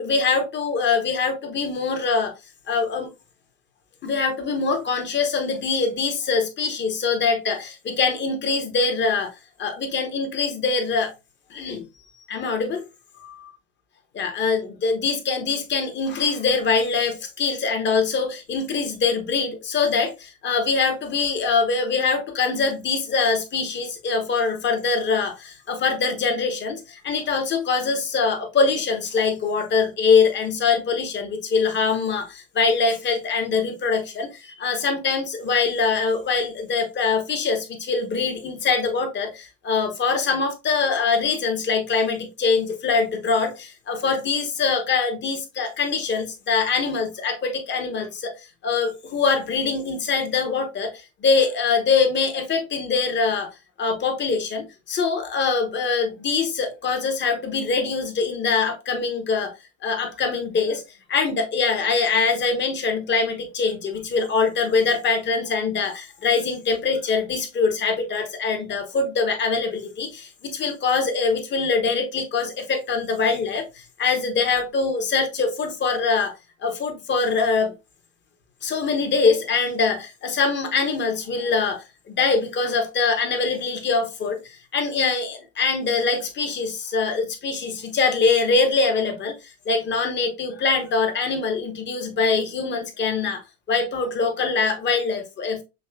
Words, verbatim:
we have to uh, we have to be more uh, uh, um, we have to be more conscious on the de- these uh, species, so that uh, we can increase their uh, uh, we can increase their uh, am I audible? Yeah, uh, th- these can these can increase their wildlife skills and also increase their breed, so that uh, we have to be uh, we, we have to conserve these uh, species uh, for further uh, uh, further generations. And it also causes uh, pollutions like water, air and soil pollution, which will harm uh, wildlife health and the reproduction. Uh, sometimes while uh, while the uh, fishes which will breed inside the water, uh, for some of the uh, reasons like climatic change, flood, drought, uh, for these uh, ca- these ca- conditions, the animals, aquatic animals uh, who are breeding inside the water, they uh, they may affect in their uh, uh, population. So uh, uh, these causes have to be reduced in the upcoming uh, uh, upcoming days. And yeah, I, as I mentioned, climatic change which will alter weather patterns, and uh, rising temperature disputes habitats and uh, food availability, which will cause uh, which will directly cause effect on the wildlife, as they have to search food for uh, uh, food for uh, so many days. And uh, some animals will uh, die because of the unavailability of food. And uh, and uh, like species uh, species which are la- rarely available, like non-native plant or animal introduced by humans, can uh, wipe out local la- wildlife. If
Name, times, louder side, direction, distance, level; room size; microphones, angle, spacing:
voice 1, 0.0-2.3 2.7-3.1 4.0-9.3 9.6-11.1 11.5-11.8 12.3-12.8 13.2-13.4 14.1-20.1 20.4-34.3 34.6-48.3 48.6-50.9 51.2-53.5 53.8-59.5 59.8-60.8 61.1-73.6 74.0-76.3 76.6-77.7 78.6-81.8 82.1-84.4 84.7-89.3 89.7-93.4 93.7-95.6, left 4 dB, 25° left, 1.2 m, -23 dB
6.4 x 3.1 x 2.3 m
hypercardioid pair, 95°, 40 cm